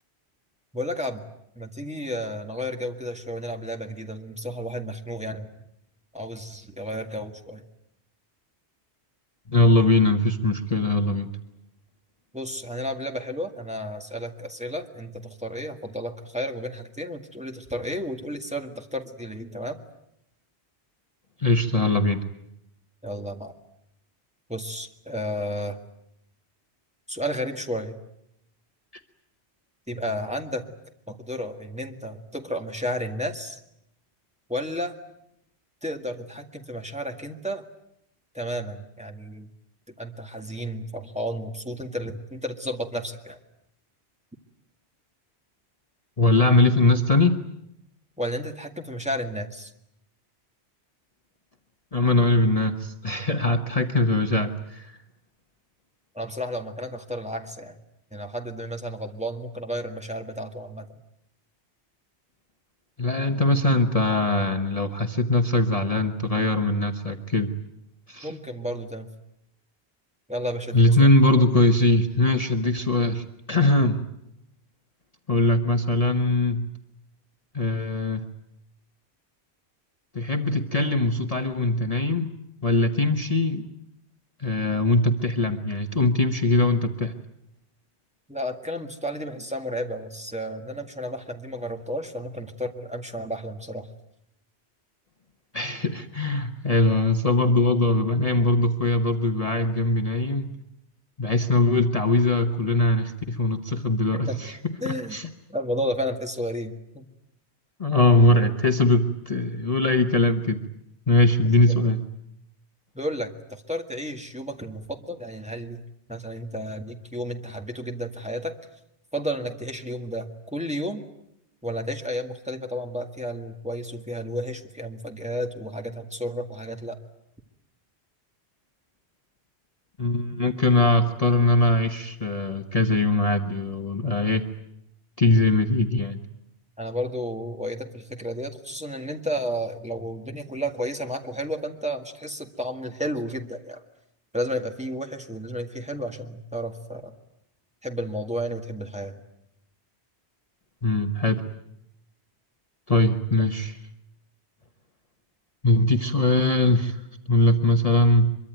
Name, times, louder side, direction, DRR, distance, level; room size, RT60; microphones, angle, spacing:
voice 1, 0.7-1.2 1.6-5.5 6.1-7.6 12.3-19.8 23.0-23.5 24.5-25.8 27.1-28.0 29.9-30.7 31.1-33.6 34.5-34.9 35.8-37.6 38.3-39.5 40.0-43.4 48.2-49.7 56.1-57.8 58.1-60.9 68.2-69.1 70.3-71.1 88.3-93.9 104.3-104.4 104.8-105.2 105.5-107.1 111.6-111.8 112.9-115.8 116.1-118.6 119.1-121.0 121.6-127.0 136.8-143.8 144.3-147.2 147.8-149.2, equal, 5° right, 3 dB, 1.9 m, -32 dB
voice 2, 9.5-11.3 21.4-22.2 46.2-47.4 51.9-55.0 63.0-67.5 68.1-68.3 70.7-74.1 75.3-76.6 77.5-78.2 80.1-82.3 82.6-83.7 84.4-87.1 95.5-100.5 101.2-105.3 107.8-110.6 111.1-112.0 130.0-134.4 135.2-136.2 150.8-151.4 152.9-153.8 155.6-157.0 157.3-158.3, left 2 dB, 35° left, 5 dB, 1.2 m, -21 dB
24.0 x 23.5 x 9.2 m, 0.80 s
omnidirectional pair, 1.1 m